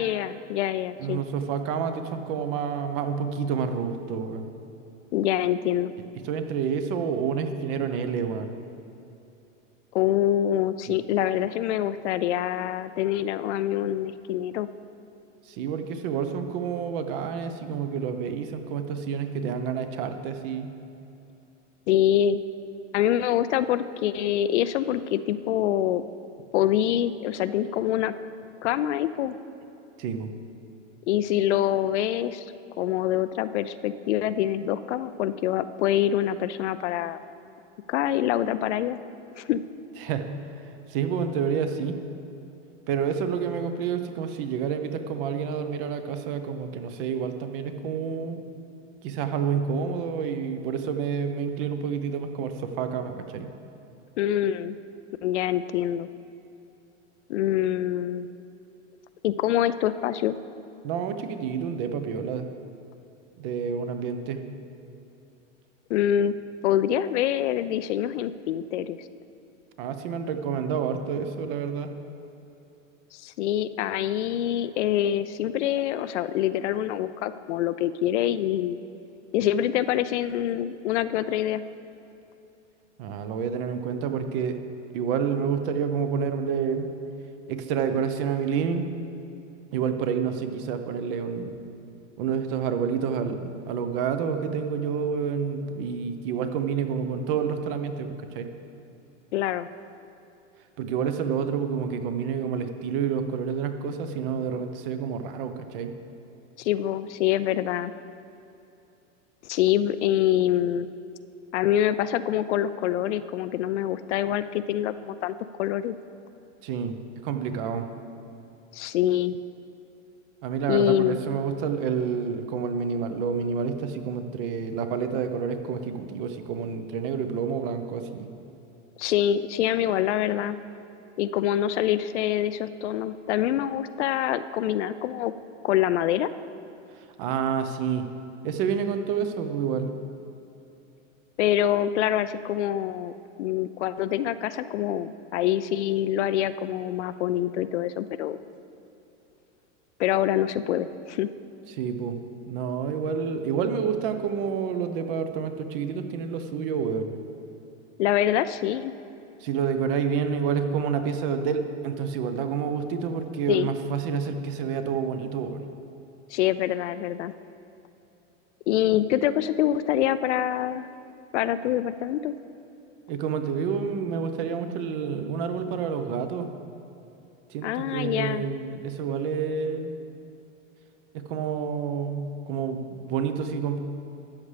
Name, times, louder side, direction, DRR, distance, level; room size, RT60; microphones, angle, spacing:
voice 1, 0.0-1.2 5.1-5.9 9.9-14.7 21.9-22.4 22.9-26.0 26.5-28.1 28.6-29.4 31.1-32.4 32.8-37.2 37.9-39.0 39.4-39.6 54.2-54.8 55.2-56.1 57.3-58.3 59.2-60.3 65.9-66.3 66.6-69.0 73.1-78.8 79.3-81.6 99.3-99.7 106.6-107.9 109.4-110.9 111.5-115.9 118.7-119.4 120.7-121.2 129.0-130.6 131.2-135.3 135.6-136.3 141.4-143.1 143.4-148.4 150.0-151.3 158.0-158.9 163.5-163.7 166.3-167.3 168.7-170.9 171.3-172.3 177.6-178.4, left 11 dB, 65° left, 14 dB, 0.5 m, -25 dB
voice 2, 1.0-4.5 6.2-8.5 10.9-11.0 15.4-20.7 30.0-30.3 40.0-40.3 40.5-42.0 42.9-48.4 49.0-53.5 60.8-62.5 63.4-64.4 69.8-71.9 83.0-84.6 84.9-86.9 87.5-88.9 89.7-91.5 92.2-98.5 100.8-105.9 116.6-117.0 117.2-117.9 120.4-128.3 136.9-138.1 138.4-139.9 151.7-157.1 159.4-165.7 173.1-176.5 177.5-179.9 181.1-183.8, right 6 dB, 45° right, 8 dB, 0.8 m, -29 dB
13.0 x 8.1 x 3.3 m, 2.8 s
hypercardioid pair, 130°, 38 cm